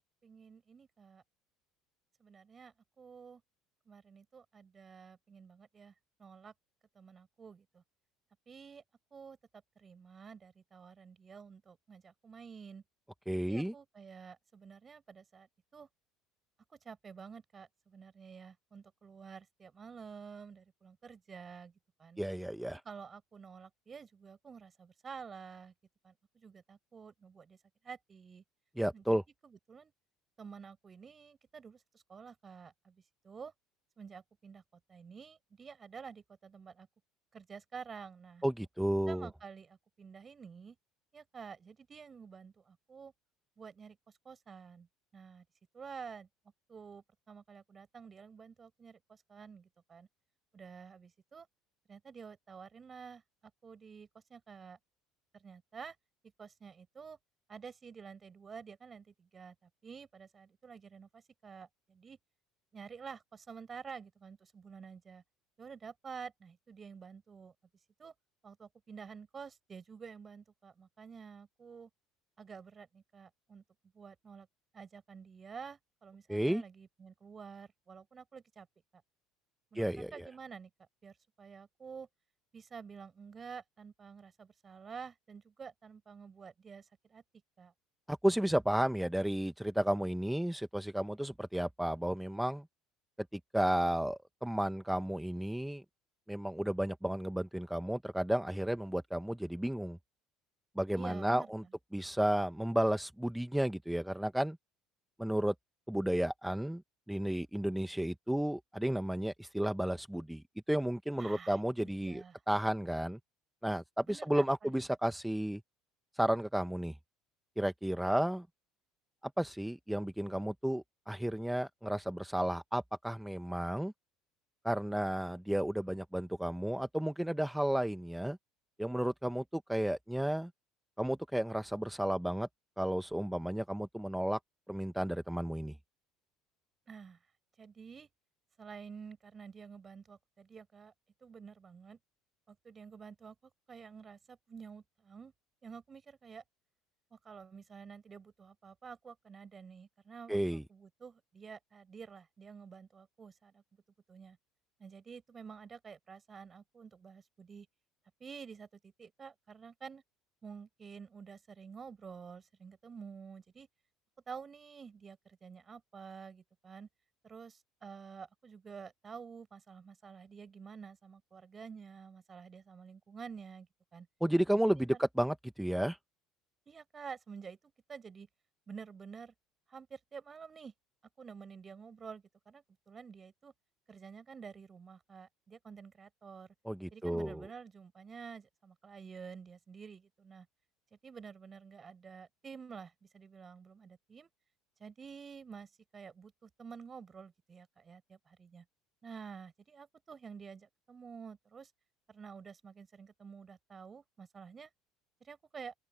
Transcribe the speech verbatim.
Pengen ini Kak, sebenarnya aku kemarin itu ada pengen banget ya nolak ke temen aku gitu. Tapi aku tetap terima dari tawaran dia untuk ngajak aku main. Oke, Tapi aku kayak sebenarnya pada saat itu aku capek banget Kak sebenarnya ya untuk keluar setiap malam dari pulang kerja gitu kan. iya iya iya. Tapi kalau aku nolak dia juga aku ngerasa bersalah gitu kan. Aku juga takut ngebuat dia sakit hati. Iya, Nah, betul. jadi kebetulan teman aku ini kita dulu satu sekolah Kak. Habis itu semenjak aku pindah kota ini, dia adalah di kota tempat aku kerja sekarang. Nah, Oh, gitu. pertama kali aku pindah ini, ya Kak, jadi dia yang ngebantu aku buat nyari kos-kosan. Nah, disitulah waktu pertama kali aku datang dia yang bantu aku nyari kos kan gitu kan. Udah habis itu ternyata dia tawarin lah aku di kosnya Kak. Ternyata di kosnya itu ada sih di lantai dua dia kan lantai tiga tapi pada saat itu lagi renovasi Kak. Jadi nyarilah kos sementara gitu kan untuk sebulan aja. Ya udah dapat. Nah, itu dia yang bantu. Habis itu waktu aku pindahan kos dia juga yang bantu Kak. Makanya aku agak berat nih Kak untuk buat nolak ajakan dia kalau misalnya Oke. lagi pengen keluar, walaupun aku lagi capek, Kak. Iya Menurut iya Kakak iya. gimana nih, Kak, biar supaya aku bisa bilang enggak tanpa ngerasa bersalah dan juga tanpa ngebuat dia sakit hati, Kak? Aku sih bisa paham ya dari cerita kamu ini, situasi kamu tuh seperti apa, bahwa memang ketika teman kamu ini memang udah banyak banget ngebantuin kamu, terkadang akhirnya membuat kamu jadi bingung Iya, bagaimana bener, Kak. untuk bisa membalas budinya gitu ya. Karena kan menurut kebudayaan di ni Indonesia itu ada yang namanya istilah balas budi. Itu yang mungkin menurut Ah, kamu jadi iya. ketahan kan. Nah, tapi Bener, sebelum Kak, aku setuju. bisa kasih saran ke kamu nih, kira-kira apa sih yang bikin kamu tuh akhirnya ngerasa bersalah? Apakah memang karena dia udah banyak bantu kamu atau mungkin ada hal lainnya yang menurut kamu tuh kayaknya kamu tuh kayak ngerasa bersalah banget kalau seumpamanya kamu tuh menolak permintaan dari temanmu ini? Nah, jadi selain karena dia ngebantu aku tadi ya, Kak, itu bener banget. Waktu dia ngebantu aku, aku kayak ngerasa punya utang yang aku mikir kayak, wah kalau misalnya nanti dia butuh apa-apa, aku akan ada nih. Karena waktu Oke, aku butuh, dia hadir lah, dia ngebantu aku saat aku butuh-butuhnya. Nah, jadi itu memang ada kayak perasaan aku untuk balas budi. Tapi di satu titik, Kak, karena kan mungkin udah sering ngobrol, sering ketemu, jadi aku tahu nih dia kerjanya apa gitu kan. Terus, eee, aku juga tahu masalah-masalah dia gimana sama keluarganya, masalah dia sama lingkungannya gitu kan. oh jadi kamu Jadi lebih kan dekat banget gitu ya? iya Kak, semenjak itu kita jadi bener-bener hampir tiap malam nih aku nemenin dia ngobrol gitu, karena kebetulan dia itu kerjanya kan dari rumah Kak, dia konten kreator. Oh Jadi gitu. kan bener-bener jumpanya ja sama klien, dia sendiri gitu. Nah, jadi benar-benar nggak ada tim lah bisa dibilang, belum ada tim, jadi masih kayak butuh teman ngobrol gitu ya Kak ya, tiap harinya. Nah, jadi aku tuh yang diajak ketemu, terus karena udah semakin sering ketemu, udah tahu masalahnya, jadi aku kayak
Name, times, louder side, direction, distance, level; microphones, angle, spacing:
voice 1, 0.2-1.2 2.2-3.4 3.9-5.9 6.2-6.5 6.9-7.8 8.5-8.8 9.1-12.8 13.5-15.9 16.7-21.7 22.0-22.2 22.8-25.7 26.0-27.6 27.8-28.4 28.9-29.9 30.4-33.5 34.0-34.6 34.9-36.9 37.3-38.4 39.1-40.8 41.1-43.1 43.6-44.0 44.2-44.9 45.1-45.4 45.7-46.3 46.7-50.1 50.5-51.5 51.9-53.2 53.6-54.8 55.3-56.0 56.4-57.2 57.5-62.2 62.7-65.2 65.6-67.5 68.0-68.1 68.4-71.9 72.4-73.6 73.9-74.5 74.7-78.7 79.7-79.8 80.1-82.1 82.5-87.2 87.6-87.7 101.0-101.5 111.2-111.6 112.0-112.4 114.1-114.7 136.9-137.2 137.6-138.1 138.6-140.9 141.2-142.0 142.5-143.3 143.7-145.3 145.6-146.4 147.1-153.6 154.1-154.4 154.8-157.7 158.2-160.0 160.4-163.7 164.3-166.9 167.2-174.1 174.5-175.1 176.7-178.3 178.7-179.3 179.7-180.7 181.2-183.5 183.9-186.5 186.9-190.5 191.0-194.3 194.8-198.6 199.0-201.7 202.1-204.7 205.2-205.7, right 6 dB, 30° right, 6.1 m, -50 dB
voice 2, 13.3-13.7 22.2-22.8 28.8-29.2 38.4-39.3 76.3-76.6 79.7-80.3 88.1-92.7 93.3-95.8 96.3-100.0 100.8-101.6 101.9-104.6 105.2-105.5 105.9-106.8 107.1-113.2 113.6-115.6 116.1-117.0 117.6-118.5 119.4-123.9 124.6-128.4 128.8-130.5 131.0-132.5 132.8-134.4 134.7-135.8 150.3-150.6 174.2-176.0 186.7-187.4, right 1 dB, 5° right, 1.8 m, -33 dB
figure-of-eight pair, 65°, 0 cm